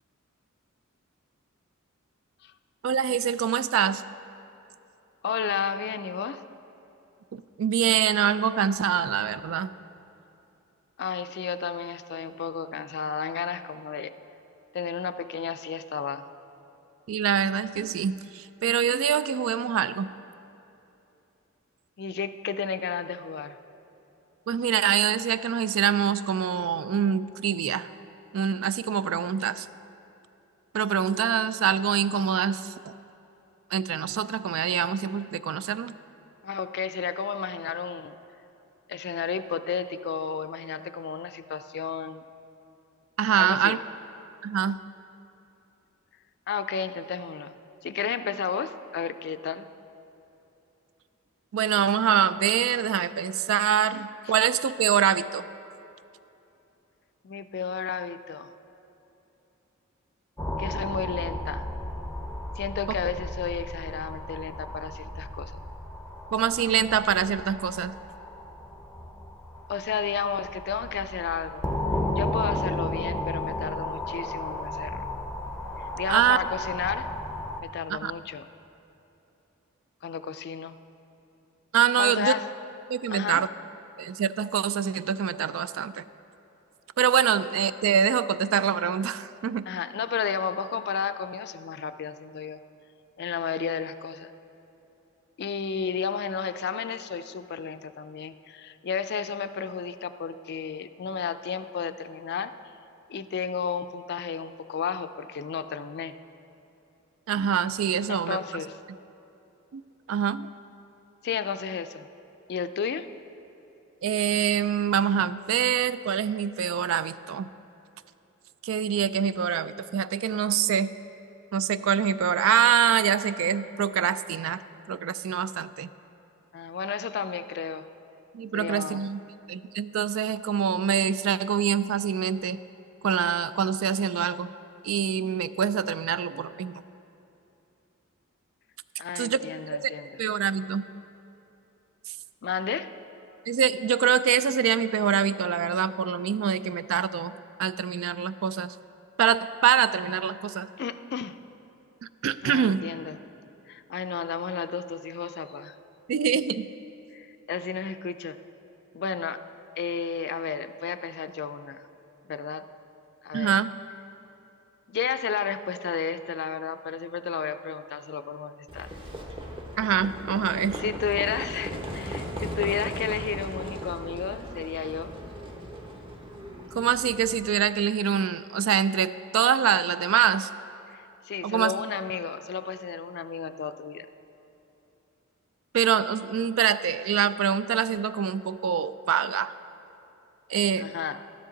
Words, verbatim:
Hola Hazel, ¿cómo estás? Hola, bien, ¿y vos? Bien, algo cansada, la verdad. Ay, sí, yo también estoy un poco cansada. Dan ganas como de tener una pequeña siesta, va. Y la verdad es que sí. Pero yo digo que juguemos algo. ¿Y qué, qué tenés ganas de jugar? Pues mira, yo decía que nos hiciéramos como un trivia, un, así como preguntas. Pero preguntas algo incómodas entre nosotras, como ya llevamos tiempo de conocernos. Ah, ok, sería como imaginar un escenario hipotético o imaginarte como una situación, algo Ajá, así. algo. Ajá. Ah, ok, intentémoslo. Si quieres empezar vos, a ver qué tal. Bueno, vamos a ver, déjame pensar. ¿Cuál es tu peor hábito? Mi peor hábito, que soy muy lenta. Siento que a veces soy exageradamente lenta para ciertas cosas. ¿Cómo así lenta para ciertas cosas? O sea, digamos que tengo que hacer algo. Yo puedo hacerlo bien, pero me tardo muchísimo en hacerlo. Digamos, para Ah, cocinar, me tardo ajá. mucho cuando cocino. Ah, no, yo, Cuando yo es... siento que me tardo. Ajá. En ciertas cosas siento que me tardo bastante. Pero bueno, eh, te dejo contestar la pregunta. Ajá. No, pero digamos, vos comparada conmigo sos más rápida, siento yo, en la mayoría de las cosas. Y digamos, en los exámenes soy súper lenta también. Y a veces eso me perjudica porque no me da tiempo de terminar y tengo un puntaje un poco bajo porque no terminé. Ajá, sí, eso me Entonces, pasa. Ajá. sí, entonces eso. ¿Y el tuyo? Em, vamos a ver cuál es mi peor hábito. ¿Qué diría que es mi peor hábito? Fíjate que no sé. No sé cuál es mi peor. Ah, ya sé que es procrastinar. Procrastino bastante. Ah, bueno, eso también creo, Y digamos. procrastino bastante. Entonces es como me distraigo bien fácilmente con la, cuando estoy haciendo algo. Y me cuesta terminarlo por lo mismo. Ah, Entonces yo creo entiendo, que ese es mi entiendo. peor hábito. ¿Mande? Ese, yo creo que ese sería mi peor hábito, la verdad, por lo mismo de que me tardo al terminar las cosas. Para, para terminar las cosas. Ah, entiendo. Ay, no, andamos las dos tosijosas, pa. Sí. Así nos escucho. Bueno, eh, a ver, voy a pensar yo una, ¿verdad? A ver. Ajá. Yo ya sé la respuesta de esta, la verdad, pero siempre te la voy a preguntar solo por molestar. Ajá. Vamos a ver. Si tuvieras, si tuvieras que elegir un único amigo, sería yo. ¿Cómo así que si tuviera que elegir un, o sea, entre todas la- las demás? Sí, ¿O cómo solo así? un amigo, solo puedes tener un amigo en toda tu vida. Pero, o- mm, espérate, la pregunta la siento como un poco vaga. Eh, Ajá.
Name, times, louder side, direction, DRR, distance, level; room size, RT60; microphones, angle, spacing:
voice 1, 2.8-4.0 7.3-9.7 17.1-20.1 24.5-27.9 28.3-29.7 30.7-32.9 33.7-35.9 43.2-43.8 44.4-44.8 51.5-55.4 66.3-67.9 76.1-76.4 77.9-78.1 81.7-82.3 82.9-83.5 84.0-86.0 87.0-89.7 107.3-108.4 109.7-109.8 110.1-110.5 114.0-117.5 118.6-120.9 121.5-124.6 124.9-125.9 128.3-129.2 129.5-132.6 133.0-134.5 134.8-136.7 139.2-139.4 139.8-139.9 140.2-140.8 143.5-148.7 149.2-150.7 152.2-152.8 156.1-156.7 163.3-163.7 169.8-170.8 176.7-180.5 181.4-181.7 185.7-189.5 190.5-190.9, right 8 dB, 75° right, 16 dB, 0.3 m, -25 dB
voice 2, 5.2-6.4 11.0-14.1 14.7-16.2 22.0-23.6 36.4-38.2 38.9-42.2 43.4-43.8 46.5-47.6 47.8-49.7 54.3-54.4 57.2-58.5 60.6-61.7 62.6-65.6 69.7-71.7 72.1-75.1 75.8-77.1 77.6-78.5 80.0-80.8 82.0-82.5 83.1-83.4 89.7-92.6 93.2-94.3 95.4-102.5 103.1-106.2 108.1-108.8 111.2-112.1 112.5-113.1 126.5-127.9 128.5-129.0 139.0-140.1 142.4-142.9 150.8-151.4 152.4-153.2 153.7-155.8 157.1-158.4 158.9-159.4 159.8-161.8 162.3-162.6 163.2-163.5 164.9-168.9 170.8-175.1 180.9-184.1 190.8-191.2, left 6 dB, 55° left, 12 dB, 0.4 m, -32 dB
sound 1, 60.4-77.6, left 1 dB, 5° left, 0.6 m, -34 dB
Livestock farm animals working animals, 168.7-177.3, equal, 25° right, 1.1 m, -37 dB
13.0 x 10.0 x 3.8 m, 2.9 s
head